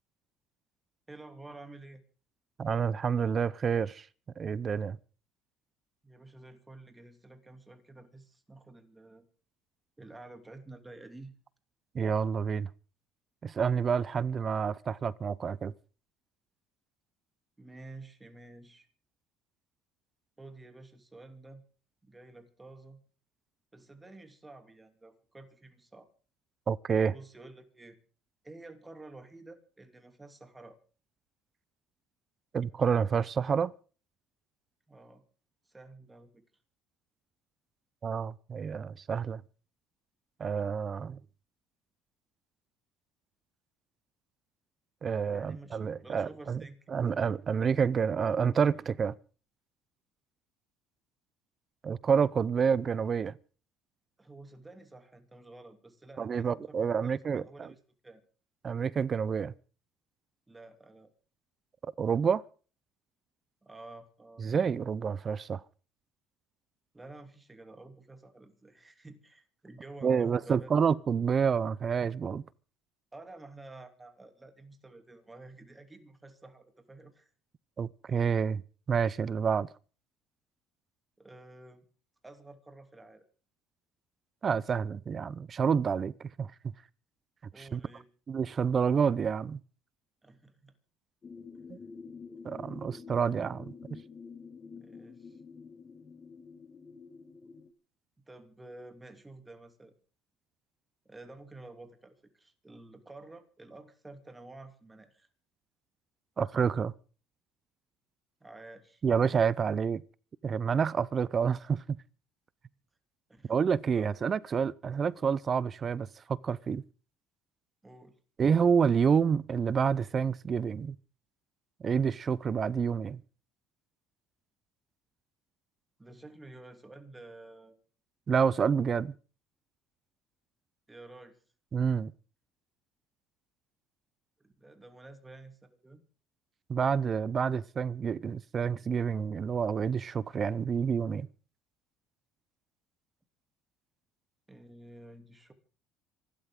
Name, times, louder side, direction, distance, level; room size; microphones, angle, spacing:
voice 1, 1.1-2.0 6.0-9.3 10.0-11.4 17.6-18.9 20.4-21.6 22.0-23.0 23.7-26.1 27.1-28.0 28.4-30.8 34.9-35.2 35.7-36.4 45.2-46.9 54.2-57.8 58.0-58.2 60.5-61.1 63.6-64.8 66.9-70.7 73.1-77.3 78.1-78.2 81.2-81.8 82.2-83.2 87.5-88.1 90.2-90.7 94.7-95.4 98.2-99.9 101.0-105.3 108.4-109.0 113.3-113.5 113.9-114.4 117.8-118.2 126.0-127.8 130.9-131.4 134.4-136.0 144.5-145.5, right 2 dB, 15° right, 3.0 m, -51 dB
voice 2, 2.6-4.0 4.4-5.0 11.9-12.7 13.4-15.7 26.7-27.1 32.5-33.7 38.0-39.4 40.4-41.2 45.0-46.6 46.9-49.1 51.8-53.3 56.2-57.7 58.6-59.5 62.0-62.4 64.4-65.6 70.0-72.4 77.8-78.6 78.9-79.7 84.4-86.5 87.6-87.8 88.3-89.6 91.7-91.8 92.4-94.0 106.4-106.9 109.0-110.0 110.4-111.8 113.5-116.8 118.4-121.0 121.8-123.2 128.3-129.1 131.7-132.1 136.7-141.3, right 6 dB, 35° right, 0.7 m, -28 dB
sound 1, 91.2-97.7, left 5 dB, 30° left, 1.7 m, -48 dB
26.5 x 12.5 x 3.8 m
supercardioid pair, 95°, 0 cm